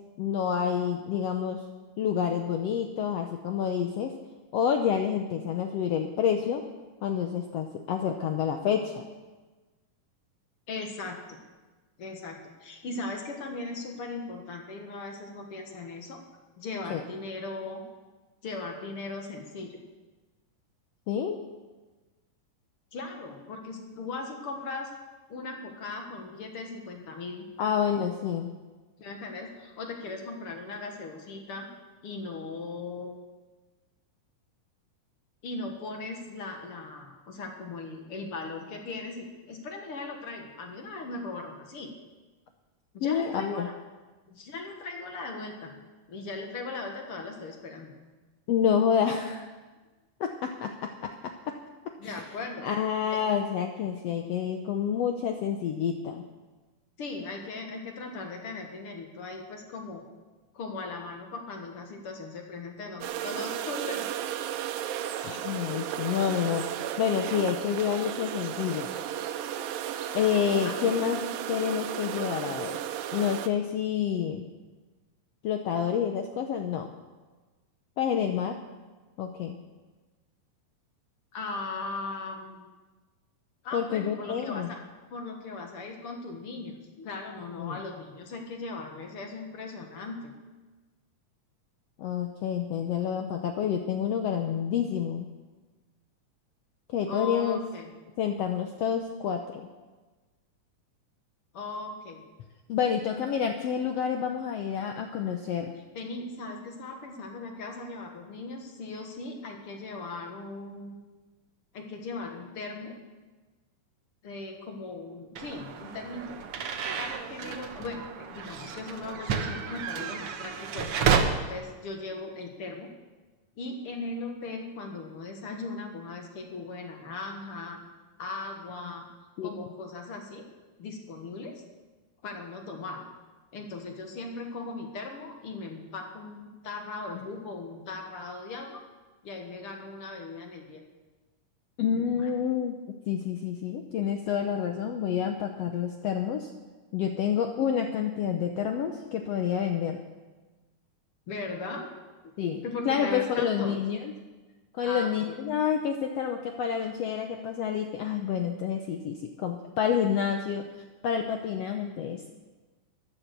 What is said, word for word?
no hay, digamos, lugares bonitos, así como dices, o ya les empiezan a subir el precio cuando se está acercando a la fecha. Exacto, exacto. Y sabes que también es súper importante y uno a veces no piensa en eso, llevar ¿Qué? dinero, llevar dinero sencillo. ¿Sí? Claro, porque si tú vas y compras una cocada con un billete de cincuenta mil, Ah, bueno, sí. ¿sí me entiendes? O te quieres comprar una gaseosita y no, y no pones la, la, o sea, como el, el valor que tienes y, espérame, ya lo traigo. A mí una vez me robaron así. Ya le Sí, a traigo la, mí. ya le traigo la de vuelta. Y ya le traigo la vuelta, todavía la estoy esperando. No joda. De acuerdo. Ah, o sea que sí hay que ir con mucha sencillita. Sí, hay que, hay que tratar de tener dinerito ahí, pues como, como a la mano para cuando esa situación se presente. No, no, no, Ay, sí, no, no. Bueno, sí, hay que llevar mucho sencillo. Eh, ¿qué más tenemos que llevar a ver? No sé si flotador y esas cosas, no. Pues en el mar, ok. Ah, ah, Porque bueno, yo por lo que vas tengo. a, por lo que vas a ir con tus niños. Claro, no, no, a Sí. los niños hay que llevarles eso impresionante. Ok, entonces ya lo voy a empacar porque yo tengo uno grandísimo. Que ahí podríamos Ok, sentarnos todos cuatro. ok. Bueno, y toca mirar qué lugares vamos a ir a, a conocer. Vení, ¿sabes qué estaba pensando? Ya que vas a llevar los niños, sí o sí hay que llevar un, hay que llevar un termo, eh, como un, sí, un termito. ¿Por qué digo? Bueno, digamos que eso lo hago yo siempre con algo más práctico del hotel. Entonces yo llevo el termo y en el hotel cuando uno desayuna, una vez que hay jugo de naranja, agua, como Sí. cosas así disponibles para uno tomar. Entonces yo siempre cojo mi termo y me empaco un tarrado de jugo o un tarrado de agua y ahí me gano una bebida en el día. Mm, sí, sí, sí, sí, tienes toda la razón. Voy a empacar los termos. Yo tengo una cantidad de termos que podría vender. ¿Verdad? Sí, Porque claro, pues traes con los tantos. niños. Con los Ah, niños, bueno. ay, que este termo, que para la lonchera, que para salir. Ay, bueno, entonces sí, sí, sí. com- Para el gimnasio, para el patinaje, entonces.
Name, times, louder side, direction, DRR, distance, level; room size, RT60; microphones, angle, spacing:
voice 1, 0.2-1.6 2.0-4.1 4.5-6.6 7.0-9.1 16.9-17.0 21.1-21.4 27.6-28.5 43.0-43.7 48.5-49.5 50.2-51.3 52.0-52.2 52.6-56.2 65.2-68.9 70.1-71.2 71.5-72.8 73.1-74.5 75.4-76.9 78.0-78.6 79.2-79.6 83.7-84.7 87.6-87.8 92.0-95.3 96.9-97.6 98.2-99.7 102.7-105.7 128.9-129.0 129.4-129.5 137.2-137.3 141.8-142.8 143.1-146.5 146.9-150.0 152.4-154.1 154.7-160.6 161.0-162.2, left 8 dB, 85° left, 5 dB, 1.4 m, -28 dB
voice 2, 10.7-11.4 12.0-16.2 16.6-17.8 18.4-19.8 22.9-24.9 25.3-27.4 29.0-31.7 32.0-33.2 35.4-41.9 42.9-43.7 44.3-45.7 46.1-48.0 52.0-52.7 57.0-60.1 60.5-64.1 70.6-70.7 81.3-82.7 83.6-84.8 85.1-90.3 97.1-97.9 101.5-102.2 105.9-111.0 111.7-113.0 114.2-116.4 117.0-122.9 123.6-127.8 128.2-129.1 129.4-130.5 130.8-131.6 132.2-133.0 133.5-138.8 139.2-140.8 141.9-142.3 151.3-151.9 152.2-152.3 152.6-153.8 154.8-155.4, left 3 dB, 50° left, 3 dB, 2.0 m, -38 dB
sound 1, 63.0-73.5, right 10 dB, 85° right, 2.5 m, -34 dB
sound 2, 115.4-121.2, right 7 dB, 65° right, 1.4 m, -31 dB
15.0 x 10.5 x 6.8 m, 1.3 s
omnidirectional pair, 3.9 m